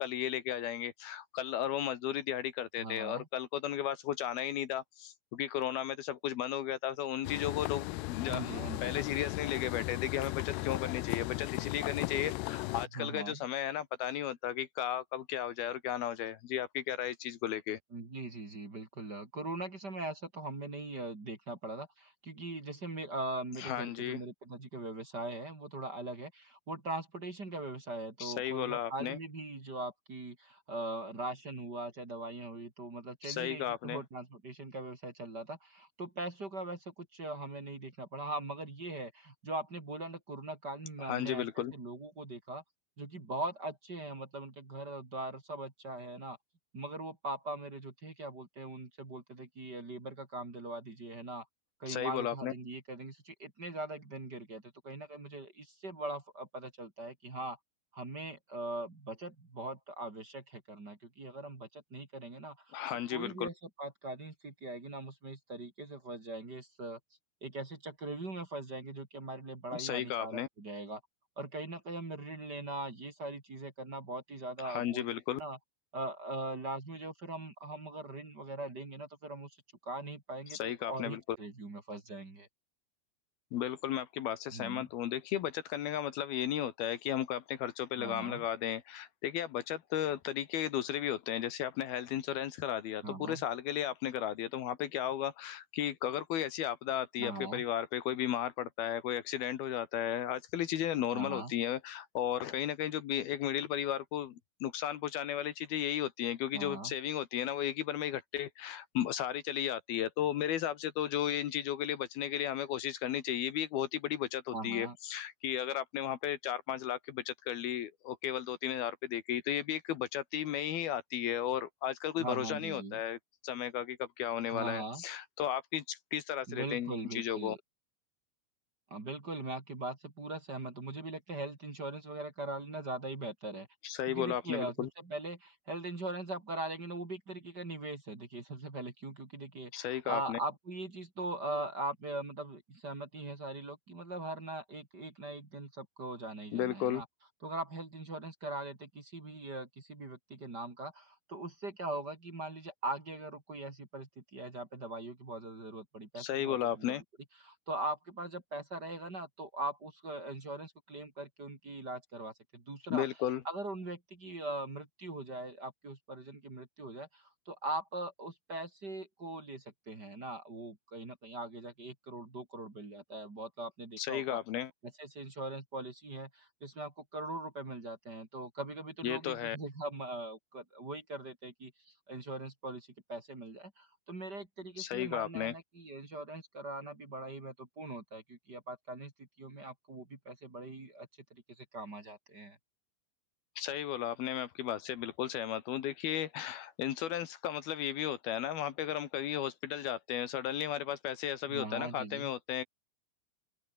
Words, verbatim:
कल ये लेके आ जाएँगे, कल और वो मज़दूरी दिहाड़ी करते हाँ, थे और हाँ। कल को तो उनके पास कुछ आना ही नहीं था, क्योंकि कोरोना में तो सब कुछ बंद हो गया था, तो उन चीज़ों को लोग ज पहले सीरियस नहीं लेके बैठे थे कि हमें बचत क्यों करनी चाहिए, बचत इसीलिए करनी चाहिए, हाँ, आजकल का जो हाँ। समय है ना, पता नहीं होता कि का कब क्या हो जाए और क्या ना हो जाए। जी, आपकी क्या राय है इस चीज़ को लेके? जी, जी, जी, बिल्कुल। कोरोना के समय ऐसा तो हमें नहीं अ, देखना पड़ा था क्योंकि जैसे मे अ, मेरे हाँ घर पे जो जी। मेरे पिताजी का व्यवसाय है, वो थोड़ा अलग है, वो ट्रांसपोर्टेशन का व्यवसाय है, तो सही कोरोना बोला काल आपने। में भी जो आपकी अ, राशन हुआ, चाहे दवाइयाँ हुई, तो मतलब चल ही सही नहीं कहा सकते, वो आपने। ट्रांसपोर्टेशन का व्यवसाय चल रहा था, तो पैसों का वैसा कुछ हमें नहीं देखना पड़ा। हाँ, मगर ये है, जो आपने बोला ना कोरोना काल में हाँ हमने जी, बिल्कुल। ऐसे-ऐसे लोगों को देखा, जो कि बहुत अच्छे हैं, मतलब उनके घर-द्वार सब अच्छा है ना, मगर वो पापा मेरे जो थे, क्या बोलते हैं, उनसे बोलते थे कि लेबर का काम दिलवा दीजिए, है ना, कहीं सही माल बोला उठा आपने। देंगे, ये कर देंगे, सोचिए इतने ज़्यादा दिन गिर गए थे, तो कहीं न कहीं मुझे इससे बड़ा फ पता चलता है कि हाँ, हमें अ, बचत बहुत आवश्यक है करना क्योंकि अगर हम बचत नहीं करेंगे ना, तो हाँ जी, कोई भी बिल्कुल। ऐसी आपातकालीन स्थिति आएगी ना, हम उसमें इस तरीके से फँस जाएँगे, इस एक ऐसे चक्रव्यूह में फँस जाएँगे, जो कि हमारे लिए बड़ा ही सही कहा हानिकारक आपने। हो जाएगा और कहीं न कहीं हमें ऋण लेना, ये सारी चीज़ें करना बहुत ही ज़्यादा हाँ जी, बोल सकते बिल्कुल। हैं ना अ अ, लाज़मी जो फिर हम हम अगर ऋण वगैरह लेंगे ना, तो फिर हम उसे चुका नहीं पाएँगे, तो सही कहा और आपने, ही बिल्कुल। चक्रव्यूह में फँस जाएँगे। बिल्कुल, मैं आपकी बात से सहमत हुँ। हूँ। देखिए, बचत करने का मतलब ये नहीं होता है कि हम क अपने खर्चों पे हाँ, लगाम हाँ। लगा दें। देखिए, अब बचत तरीके दूसरे भी होते हैं, जैसे आपने हेल्थ इंश्योरेंस करा दिया, तो हाँ, पूरे हाँ। साल के लिए आपने करा दिया, तो वहाँ पे क्या होगा कि अगर कोई ऐसी आपदा आती है हाँ, आपके हाँ। परिवार पे, कोई बीमार पड़ता है, कोई एक्सीडेंट हो जाता है, आजकल ये चीज़ें हाँ, नॉर्मल हाँ। होती हैं और कहीं न कहीं जो बी एक मिडल परिवार को नुकसान पहुँचाने वाली चीज़ें यही होती हैं क्योंकि जो हाँ। सेविंग होती है ना, वो एक ही बार में इकट्ठे उम, सारी चली जाती है। तो मेरे हिसाब से तो जो इन चीज़ों के लिए बचने के लिए हमें कोशिश करनी चाहिए, ये भी एक बहुत ही बड़ी बचत हाँ, होती है हाँ। कि अगर आपने वहाँ पे चार पाँच लाख की बचत कर ली और केवल दो तीन हज़ार रुपए दे के ही, तो ये भी एक बचत ही में ही आती है और आजकल कोई हाँ, हाँ। भरोसा नहीं जी, जी। होता है समय का कि कब क्या होने हाँ, वाला है। हाँ। तो आप किच किस तरह से लेते हैं बिल्कुल, इन चीज़ों को? बिल्कुल। हाँ, बिल्कुल, मैं आपकी बात से पूरा सहमत हूँ। मुझे भी लगता है हेल्थ इंश्योरेंस वगैरह करा लेना ज़्यादा ही बेहतर है। सही क्योंकि बोला आपने, देखिए अ, बिल्कुल। सबसे पहले हेल्थ इंश्योरेंस आप करा लेंगे ना, वो भी एक तरीके का निवेश है। देखिए, सबसे पहले क्यों? क्योंकि देखिए सही अ, कहा आपने। आपको ये चीज़ तो अ, आप अ, मतलब सहमति है सारे लोग कि मतलब हर ना एक एक ना एक दिन सबको जाना ही जाना है, है बिल्कुल। ना? तो अगर आप हेल्थ इंश्योरेंस करा लेते किसी भी अ, किसी भी व्यक्ति के नाम का, तो उससे क्या होगा कि मान लीजिए आगे अगर कोई ऐसी परिस्थिति है जहाँ पे दवाइयों की बहुत ज़्यादा ज़रूरत पड़ी, पैसों की सही बहुत बोला ज़्यादा आपने। ज़रूरत पड़ी, तो आपके पास जब पैसा रहेगा ना, तो आप उस इंश्योरेंस को क्लेम करके उनकी इलाज करवा सकते हैं। दूसरा, बिल्कुल। अगर उन व्यक्ति की अ, मृत्यु हो जाए, आपके उस परिजन की मृत्यु हो जाए, तो आप अ, उस पैसे को ले सकते हैं, है ना? वो कहीं न कहीं आगे जाके एक करोड़ दो करोड़ मिल जाता है। बहुत आपने देखा सही कहा होगा, आपने। ऐसे-ऐसे इंश्योरेंस पॉलिसी है, जिसमें आपको करोड़ों रुपए मिल जाते हैं। तो कभी-कभी तो ये लोग तो एक है। देखा म क वही कर देते हैं कि इंश्योरेंस पॉलिसी के पैसे मिल जाएँ। तो मेरा एक तरीके से ये सही कहा मानना है आपने। ना कि इंश्योरेंस कराना भी बड़ा ही महत्वपूर्ण होता है, क्योंकि आपातकालीन स्थितियों में आपको वो भी पैसे बड़े ही अच्छे तरीके से काम आ जाते हैं। सही बोला आपने, मैं आपकी बात से बिल्कुल सहमत हूँ। देखिए, इंश्योरेंस का मतलब ये भी होता है ना, वहाँ पे अगर हम कभी हॉस्पिटल जाते हैं, सडनली हमारे पास पैसे ऐसा भी हाँ, होता है ना, हाँ। जी, खाते में जी। होते हैं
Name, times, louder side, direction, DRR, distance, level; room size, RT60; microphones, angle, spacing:
voice 1, 0.0-8.5 8.8-17.8 23.6-24.2 28.2-29.2 33.2-34.0 41.0-41.7 51.9-52.5 62.7-63.5 69.7-70.5 74.6-75.4 80.5-81.2 83.5-123.2 123.4-127.6 133.8-134.9 139.7-140.4 146.5-147.0 156.2-157.0 162.9-163.4 174.0-174.7 179.0-179.6 184.8-185.5 193.6-202.6, left 11 dB, 70° left, 3.2 m, -35 dB
voice 2, 2.8-3.3 8.3-9.0 12.9-13.4 17.9-42.6 43.0-46.4 46.7-51.4 51.8-57.6 57.9-62.8 63.1-67.0 67.4-71.0 71.4-75.0 75.4-75.6 75.9-79.6 79.8-82.5 84.5-84.9 88.0-88.4 93.0-93.4 97.2-97.6 101.1-101.5 106.5-106.9 114.5-115.0 122.2-123.0 124.5-125.0 126.5-127.6 128.9-133.7 134.1-147.0 147.4-157.0 157.4-163.1 163.4-174.4 175.0-192.6 201.5-202.3, right 2 dB, 25° right, 3.3 m, -41 dB
sound 1, 7.2-12.9, left 22 dB, 90° left, 2.7 m, -36 dB
open air
omnidirectional pair, 4.7 m